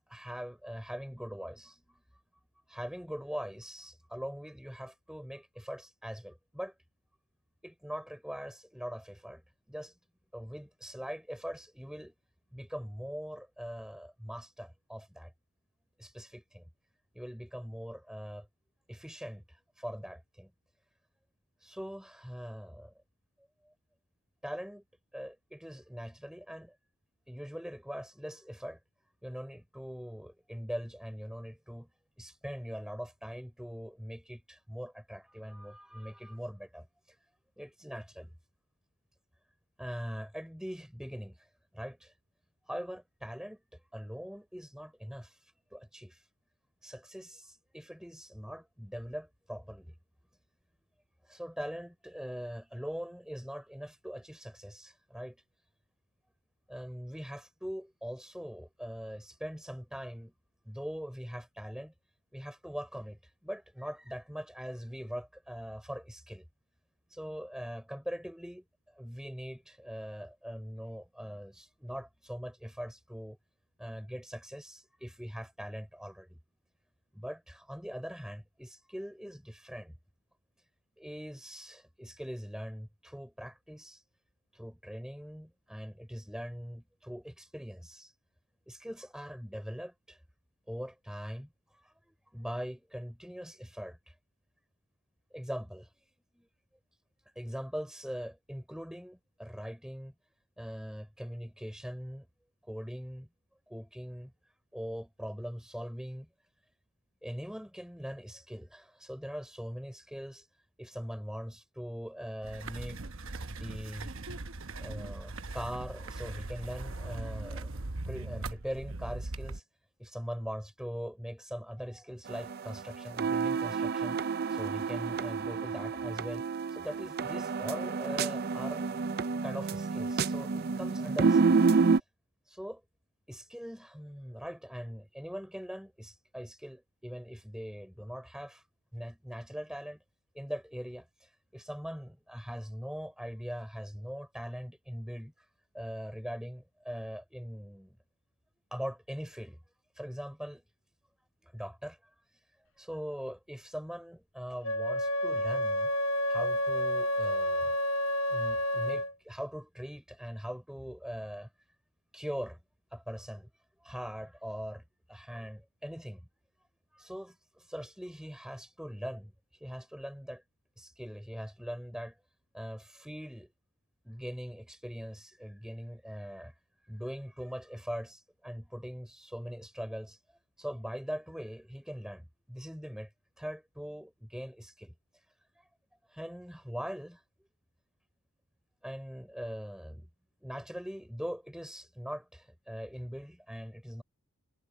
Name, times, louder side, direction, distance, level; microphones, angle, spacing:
voice 1, 0.1-2.0 2.7-6.7 7.6-9.4 9.7-9.9 10.3-12.1 12.5-15.3 16.0-16.7 17.1-18.5 18.9-20.5 21.6-22.9 23.6-23.7 24.4-24.8 25.1-26.8 27.3-28.8 29.2-31.9 32.2-37.2 37.6-38.3 39.8-41.5 41.7-42.1 42.6-43.6 43.9-46.3 46.8-49.9 51.2-55.4 56.7-60.3 60.7-61.9 62.3-66.4 67.1-73.4 73.8-76.4 77.1-79.9 81.0-84.0 84.5-88.1 88.7-90.2 90.7-94.1 95.3-96.0 96.3-96.5 97.4-100.1 100.6-102.3 102.6-103.3 103.7-104.3 104.7-106.3 107.2-110.5 110.8-113.0 113.5-114.2 114.8-117.7 118.1-119.7 120.0-124.2 124.5-128.9 129.4-131.5 131.9-132.0 132.5-132.8 133.3-138.6 138.9-140.0 140.3-145.3 145.7-148.0 148.7-149.6 149.9-150.6 151.4-152.1 152.8-155.9 156.3-157.8 158.3-161.5 162.1-162.6 162.9-163.5 163.8-164.8 165.1-166.2 166.9-169.3 169.6-170.4 170.8-172.2 172.5-173.5 174.0-176.5 176.9-183.1 183.4-184.9 185.5-185.7 186.1-187.2 188.8-190.1 190.4-194.0, equal, 5° right, 5.8 m, -42 dB
sound 1, 112.4-119.6, right 2 dB, 60° right, 1.0 m, -40 dB
sound 2, 122.3-132.0, right 4 dB, 45° right, 0.4 m, -29 dB
Wind instrument woodwind instrument, 154.6-159.1, left 1 dB, 60° left, 1.2 m, -29 dB
head